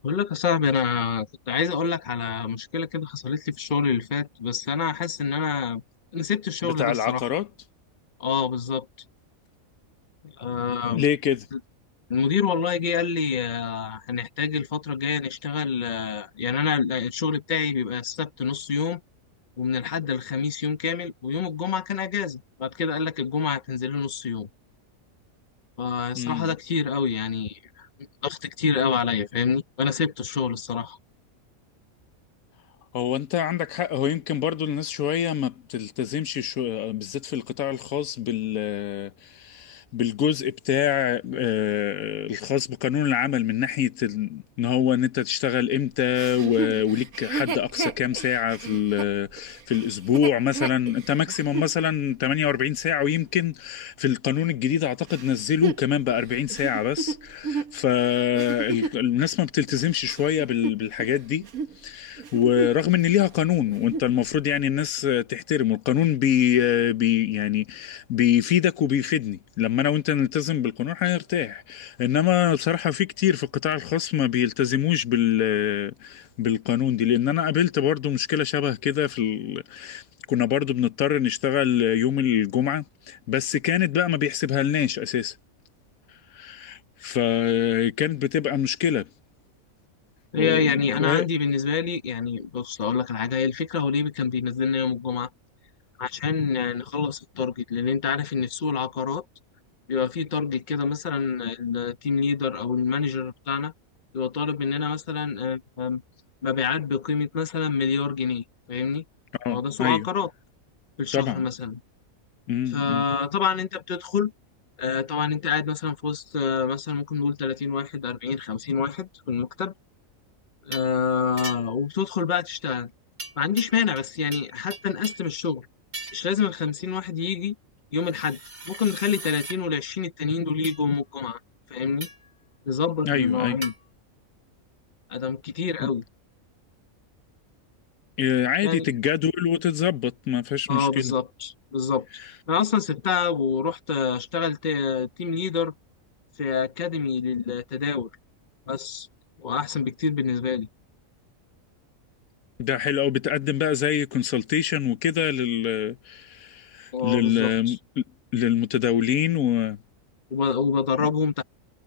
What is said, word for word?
بقول لك يا صاحبي، انا كنت عايز اقول لك على مشكله كده حصلت لي في الشغل اللي فات. بس انا حاسس ان انا انا سبت الشغل ده بتاع الصراحه. العقارات. اه، بالظبط. آه ليه كده؟ المدير والله جه قال لي آه هنحتاج الفتره الجايه نشتغل. آه يعني انا الشغل بتاعي بيبقى السبت نص يوم، ومن الحد للخميس يوم كامل، ويوم الجمعه كان اجازه. بعد كده قال لك الجمعه هتنزل لي نص يوم. فالصراحه ده امم كتير قوي يعني، ضغط كتير قوي عليا، فاهمني؟ وانا سبت الشغل الصراحه. هو انت عندك حق. هو يمكن برضو الناس شوية ما بتلتزمش شو... بالذات في القطاع الخاص بال بالجزء بتاع آه، الخاص بقانون العمل، من ناحية ال- ان هو ان انت تشتغل امتى و- وليك حد اقصى كام ساعة في ال- في الاسبوع. مثلا انت ماكسيموم مثلا ثمانية وأربعين ساعة، ويمكن في القانون الجديد اعتقد نزلوا كمان بقى أربعين ساعة بس. فالناس ما بتلتزمش شوية بال- بالحاجات دي، ورغم ان ليها قانون وانت المفروض يعني الناس تحترمه. القانون بي, بي يعني بيفيدك وبيفيدني. لما انا وانت نلتزم بالقانون هنرتاح. انما بصراحة في كتير في القطاع الخاص ما بيلتزموش بال بالقانون دي. لان انا قابلت برضو مشكلة شبه كده في ال... كنا برضو بنضطر نشتغل يوم الجمعة، بس كانت بقى ما بيحسبها لناش اساسا، فكانت بتبقى مشكلة. هي يعني انا و... عندي بالنسبه لي، يعني بص اقول لك على حاجه. هي الفكره، هو ليه كان بينزلنا يوم الجمعه؟ عشان نخلص التارجت، لان انت عارف ان في سوق العقارات بيبقى فيه تارجت كده. مثلا التيم ليدر او المانجر بتاعنا بيبقى طالب مننا مثلا آه، آم، مبيعات بقيمه مثلا مليار جنيه، فاهمني؟ اه، هو ده سوق ايوه، عقارات في الشهر طبعا. مثلا. امم فطبعا انت بتدخل، آه، طبعا انت قاعد مثلا في وسط آه، مثلا ممكن نقول ثلاثين واحد، أربعين، خمسين واحد في المكتب. آه وبتدخل بقى تشتغل. ما عنديش مانع، بس يعني حتى نقسم الشغل. مش لازم ال خمسين واحد يجي يوم الأحد، ممكن نخلي ثلاثين وال عشرين التانيين دول يجوا يوم الجمعة، فاهمني؟ نظبط ايوه، ايوه. المواعيد. أدم كتير قوي آه، عادي يعني. تتجدول وتتظبط، ما فيهاش اه، مشكلة. بالظبط بالظبط. أنا أصلا سبتها ورحت اشتغلت تيم ليدر في أكاديمي للتداول، بس وأحسن بكتير بالنسبة لي. ده حلو أوي. بتقدم بقى زي كونسلتيشن وكده لل... اه، بالظبط. لل... للمتداولين و... وب- وبدربهم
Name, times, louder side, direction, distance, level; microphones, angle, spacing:
voice 1, 0.0-5.8 6.1-7.3 8.2-8.9 10.2-11.0 11.5-11.6 12.1-19.0 19.6-24.5 25.8-27.9 28.2-31.0 90.3-95.3 96.0-99.2 99.9-103.7 104.1-106.0 106.4-109.0 109.5-110.3 111.0-111.8 112.7-114.3 114.8-119.7 120.7-122.9 123.4-125.7 126.1-127.5 127.9-128.4 128.6-131.4 131.7-132.1 132.7-133.7 135.1-136.0 138.6-138.9 140.7-142.1 142.5-145.7 146.4-148.1 148.7-149.1 149.4-150.7 156.9-157.7 160.3-161.4, left 6 dB, 35° left, 1.1 m, -26 dB
voice 2, 6.6-7.5 10.9-11.5 26.1-26.5 32.9-61.5 61.8-85.4 86.3-89.1 90.4-91.3 109.4-110.1 111.1-111.5 112.5-113.0 133.0-133.6 135.8-135.9 138.2-141.1 152.6-158.0 158.3-159.8 161.0-161.1, left 10 dB, 85° left, 1.2 m, -24 dB
Chuckle chortle, 46.2-51.7 52.3-52.4 55.1-59.1 59.7-61.2 61.4-61.7 62.2-62.9 63.2-63.3 63.7-64.2 64.8-64.9, right 4 dB, 85° right, 1.7 m, -31 dB
sound 1, 120.7-121.0 121.4-121.9 123.2-124.1 124.3-125.3 125.9-126.3 128.0-129.6 130.6-130.8 132.0-132.3 133.6-133.8, right 2 dB, 50° right, 3.7 m, -38 dB
omnidirectional pair, 1.4 m